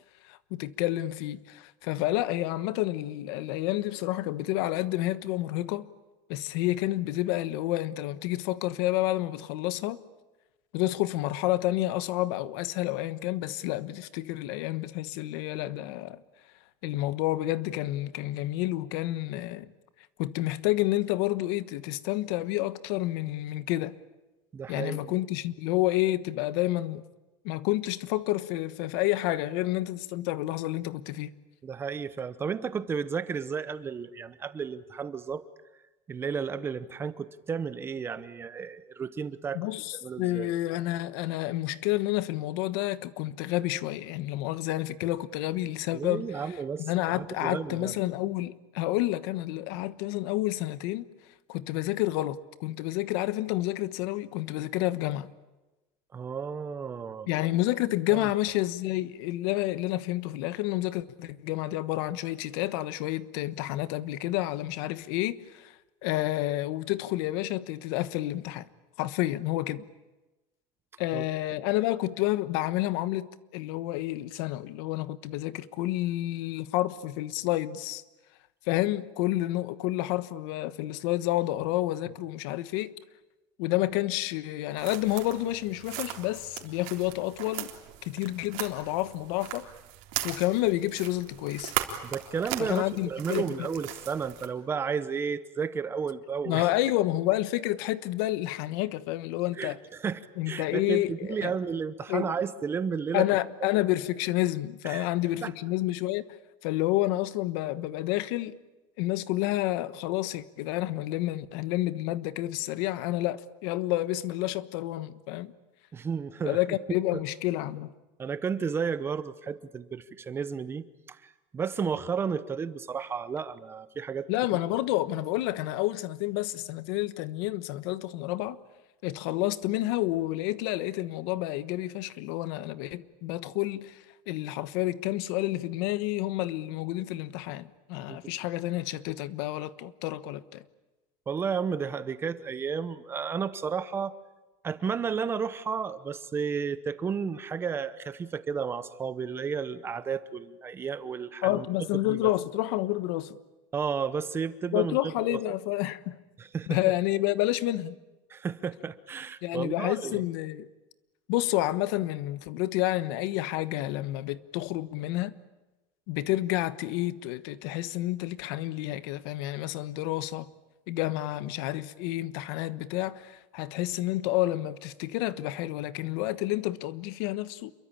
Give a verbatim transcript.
وتتكلم فيه. ف- فلا هي عامة ال- الأيام دي بصراحة كانت بتبقى على قد ما هي بتبقى مرهقة، بس هي كانت بتبقى اللي هو أنت لما بتيجي تفكر فيها بقى بعد ما بتخلصها، بتدخل في مرحلة تانية أصعب أو أسهل أو أيا كان، بس لا بتفتكر الأيام بتحس اللي هي لا ده الموضوع بجد كان كان جميل، وكان آه، كنت محتاج إن أنت برضو إيه ت- تستمتع بيه أكتر من من كده. ده يعني ما حقيقي. كنتش اللي هو إيه تبقى دايما، ما كنتش تفكر في, في, في أي حاجة غير إن أنت تستمتع باللحظة اللي أنت كنت فيها. ده حقيقي فعلا. طب انت كنت بتذاكر ازاي قبل ال... يعني قبل الامتحان بالظبط، الليلة اللي قبل الامتحان كنت بتعمل ايه يعني؟ الروتين بتاعك كنت بص بتعمله ازاي؟ آه، انا انا المشكله ان انا في الموضوع ده ك- كنت غبي شويه، يعني لا مؤاخذه يعني في الكلمه كنت غبي ليه لسبب يا عم ان بس انا قعدت عملت قعدت جامد يعني. مثلا اول هقول لك انا ال- قعدت مثلا اول سنتين كنت بذاكر غلط، كنت بذاكر عارف انت مذاكره ثانوي كنت بذاكرها في جامعه. اه يعني فهمت. مذاكره الجامعه فهمت. ماشيه ازاي، اللي انا اللي انا فهمته في الاخر ان مذاكره الجامعه دي عباره عن شويه شيتات على شويه امتحانات قبل كده على مش عارف ايه، آه وتدخل يا باشا ت- تتقفل الامتحان، حرفيا هو كده. آه، انا بقى كنت بقى بعملها معامله اللي هو ايه الثانوي، اللي هو انا كنت بذاكر كل حرف في السلايدز، فاهم؟ كل نو... كل حرف ب- في السلايدز اقعد اقراه واذاكره ومش عارف ايه. وده ما كانش يعني على قد ما هو برضو ماشي مش وحش، بس بياخد وقت اطول كتير جدا اضعاف مضاعفه، وكمان ما بيجيبش ريزلت كويسه. ده الكلام ده يا فكان باشا عندي مشكله بتعمله في من اول الحته. السنة، انت لو بقى عايز ايه تذاكر اول باول. ما هو ايوه، ما هو بقى الفكره حته بقى الحنيكه، فاهم؟ اللي هو انت انت لكن ايه. تجي لي قبل الامتحان عايز تلم الليلة كلها. انا انا بيرفكشنزم، فانا عندي بيرفكشنزم شويه. فاللي هو انا اصلا ب- ببقى داخل الناس كلها خلاص يا جدعان احنا هنلم هنلم الماده كده في السريع، انا لا يلا بسم الله شابتر واحد، فاهم؟ فده كان بيبقى مشكله عامه. انا كنت زيك برضه في حتة البرفكشنزم دي، بس مؤخرا ابتديت بصراحة لا، انا في حاجات لا ما كتير. انا برضو ما انا بقول لك انا اول سنتين بس، السنتين التانيين سنه ثالثه وسنه رابعه اتخلصت منها، ولقيت لا لقيت الموضوع بقى ايجابي فشخ، اللي هو انا انا بقيت بدخل اللي حرفيا الكام سؤال اللي في دماغي هم اللي موجودين في الامتحان، ما فيش حاجه تانية تشتتك بقى ولا توترك ولا بتاع. والله يا عم دي دي كانت ايام. انا بصراحه اتمنى ان انا اروحها، بس تكون حاجه خفيفه كده مع اصحابي، اللي هي القعدات والايام اه بس من والانبساطه غير دي بس. دراسه، تروحها من غير دراسه. اه بس هي بتبقى من غير تروحها ليه دراسه. بقى ف... يعني بلاش منها. يعني بحس والله. ان بصوا عامه من من خبرتي يعني ان اي حاجه لما بتخرج منها بترجع ت- ايه ت- ت- تحس ان انت ليك حنين ليها كده، فاهم؟ يعني مثلا دراسة جامعة مش عارف ايه امتحانات بتاع، هتحس ان انت اه لما بتفتكرها بتبقى حلوة، لكن الوقت اللي انت بتقضيه فيها نفسه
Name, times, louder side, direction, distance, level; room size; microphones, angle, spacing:
voice 1, 0.2-5.9 6.3-10.0 10.7-16.2 16.8-19.7 20.2-23.9 24.7-27.1 27.4-31.3 39.5-46.5 46.8-51.1 51.5-55.3 57.3-65.7 66.0-68.7 69.0-69.8 71.0-78.0 78.7-82.9 83.6-87.7 88.0-89.7 90.2-91.7 92.6-93.7 96.4-99.8 100.4-101.5 102.1-102.3 103.1-106.2 106.6-108.6 109.0-115.5 116.4-117.9 124.3-128.6 129.0-140.6 151.4-153.4 154.7-156.2 156.7-157.9 159.4-160.7 161.3-165.3 166.1-170.5 170.9-177.7, left 16 dB, 85° left, 1.2 m, -29 dB
voice 2, 24.5-25.1 31.6-35.4 36.1-39.6 40.0-40.5 45.9-47.9 56.1-57.3 58.1-58.3 71.1-71.3 71.5-71.6 92.0-96.7 99.6-103.3 104.8-105.1 105.4-105.5 115.9-116.6 117.1-117.2 118.2-124.3 138.1-138.2 141.3-144.1 144.6-151.7 152.1-152.2 153.7-155.4 156.4-156.8 158.3-160.2, right 6 dB, 20° right, 1.0 m, -33 dB
sound 1, 84.8-94.5, right 14 dB, 65° right, 3.5 m, -39 dB
28.5 x 23.0 x 8.7 m
cardioid pair, 170°, 12 cm